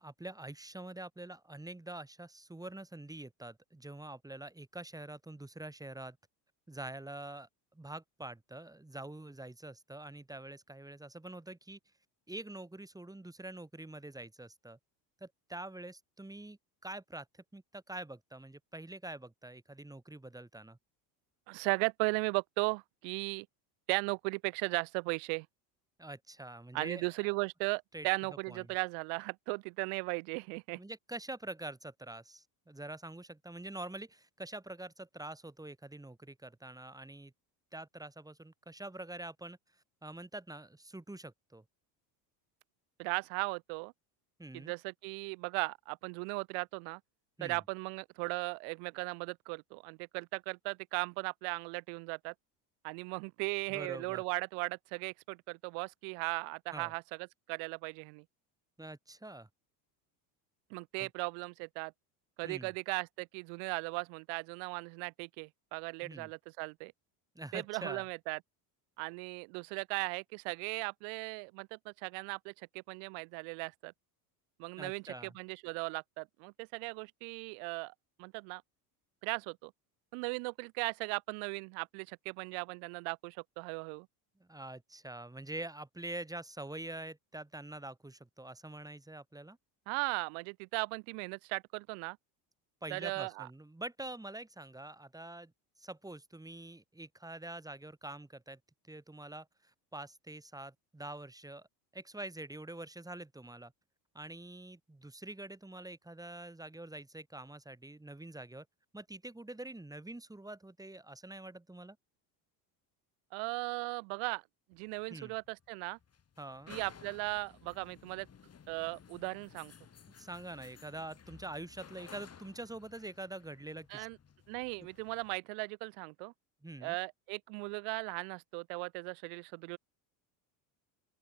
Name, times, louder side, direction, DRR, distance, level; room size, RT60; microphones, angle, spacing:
voice 1, 0.0-6.2 6.7-11.8 12.3-14.8 15.2-20.8 26.0-27.3 27.9-28.1 28.5-28.7 30.8-37.3 37.7-39.6 40.0-41.6 44.4-44.7 47.4-47.6 53.7-54.2 56.7-56.9 58.8-59.5 61.0-61.1 62.4-62.7 66.0-66.3 67.4-68.1 74.8-75.4 84.4-89.6 92.8-95.5 95.8-98.6 98.9-101.7 101.9-103.7 104.1-108.7 108.9-112.0 115.1-115.3 116.4-116.8 120.2-124.1 126.6-127.0, right 2 dB, 10° right, 3.7 m, -46 dB
voice 2, 21.5-23.5 23.9-25.5 26.7-30.8 43.0-43.9 44.5-47.0 47.4-52.3 52.8-57.0 57.5-58.2 60.7-61.9 62.4-66.9 67.5-68.4 69.0-73.9 74.6-77.9 78.2-78.6 79.2-79.7 80.1-84.1 89.9-92.2 92.9-93.5 113.3-114.4 114.7-116.0 116.7-118.3 118.7-119.7 123.9-124.2 124.5-126.3 126.8-129.8, right 39 dB, 75° right, 1.3 m, -37 dB
sound 1, 114.7-125.4, left 7 dB, 30° left, 6.0 m, -57 dB
open air
supercardioid pair, 105°, 47 cm